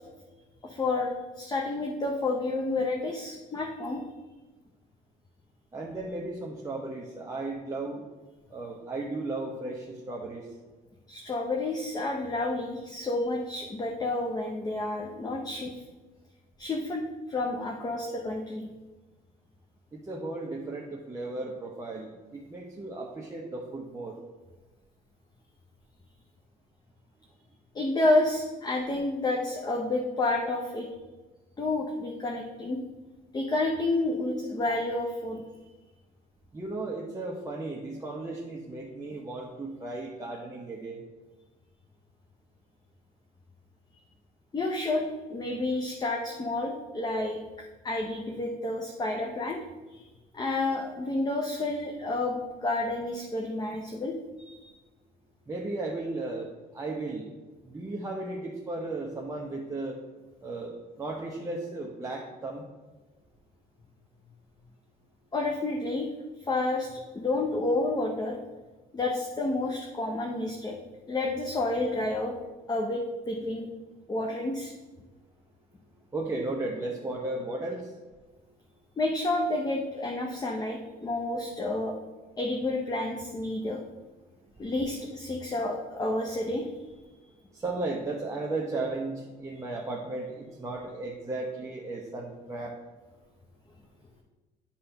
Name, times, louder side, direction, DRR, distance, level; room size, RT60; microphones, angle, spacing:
voice 1, 0.6-4.0 11.1-15.7 16.6-18.6 27.7-30.9 31.6-32.8 33.3-35.4 44.5-47.4 47.8-49.6 49.9-50.1 50.3-54.2 54.4-54.6 65.3-66.1 66.5-68.4 68.9-70.8 71.1-72.3 72.7-73.7 74.1-74.7 79.0-81.9 82.4-83.8 84.6-86.7, left 2 dB, 25° left, 0 dB, 0.8 m, -30 dB
voice 2, 5.7-8.1 8.5-10.5 19.9-24.2 36.5-41.0 55.5-57.3 57.6-60.0 60.4-62.6 70.8-70.9 76.1-77.9 84.4-84.5 87.5-92.7, right 2 dB, 20° right, -2 dB, 0.9 m, -35 dB
9.8 x 3.3 x 5.8 m, 1.2 s
cardioid pair, 110°, 17 cm